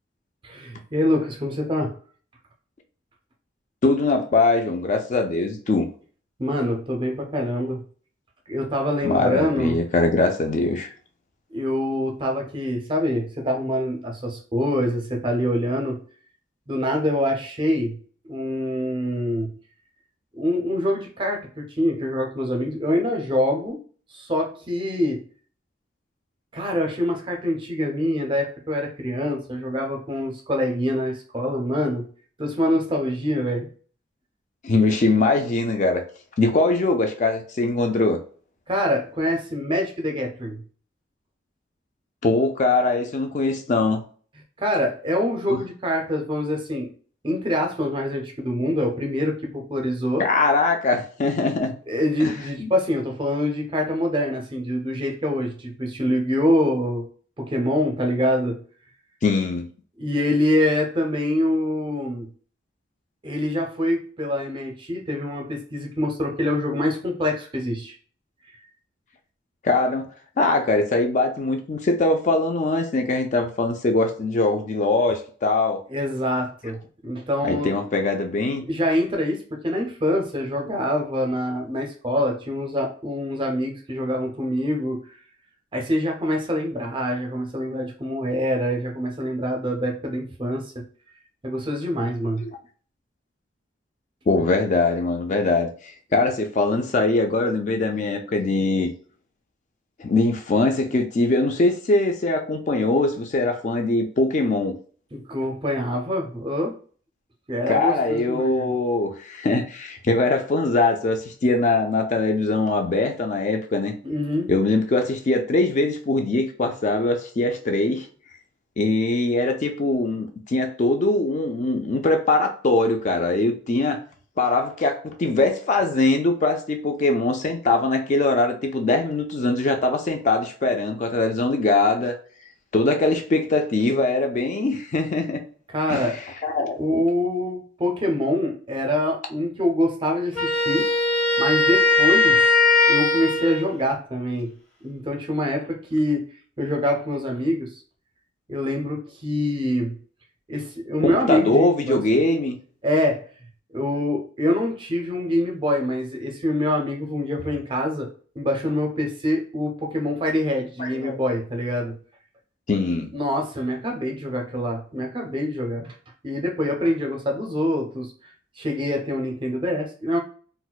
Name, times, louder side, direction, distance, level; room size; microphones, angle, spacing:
voice 1, 0.4-1.9 6.4-7.8 8.5-9.8 11.5-16.0 16.7-18.0 18.2-19.5 20.3-23.8 24.1-25.2 26.5-32.1 32.4-33.7 38.7-40.6 44.6-46.9 47.2-50.2 51.9-57.1 57.4-58.6 60.0-62.3 63.2-68.0 75.9-77.7 78.7-85.2 85.7-90.8 91.4-92.5 105.1-106.7 107.5-108.7 114.0-114.5 135.7-136.2 136.6-140.9 141.4-142.5 142.9-144.5 144.8-146.2 146.6-147.8 148.5-150.0 150.5-152.0 152.8-153.2 153.7-158.1 158.4-161.9 163.1-165.9 166.2-168.1 168.6-170.2, left 1 dB, 25° right, 0.5 m, -25 dB
voice 2, 3.8-5.9 9.0-10.9 34.6-36.0 36.4-38.2 42.2-44.0 45.5-45.6 50.2-51.8 52.2-52.3 59.2-59.7 69.6-70.1 70.4-75.8 77.4-78.6 92.4-92.5 94.3-95.7 96.1-98.9 100.0-104.8 107.7-113.9 114.5-118.1 118.8-124.0 124.4-132.2 132.7-135.4 135.9-136.1 136.4-136.8 151.0-152.6 160.8-161.2 162.7-163.1, left 2 dB, 40° left, 0.3 m, -22 dB
Wind instrument woodwind instrument, 140.3-143.7, left 3 dB, 5° left, 0.8 m, -19 dB
4.0 x 2.1 x 2.3 m
head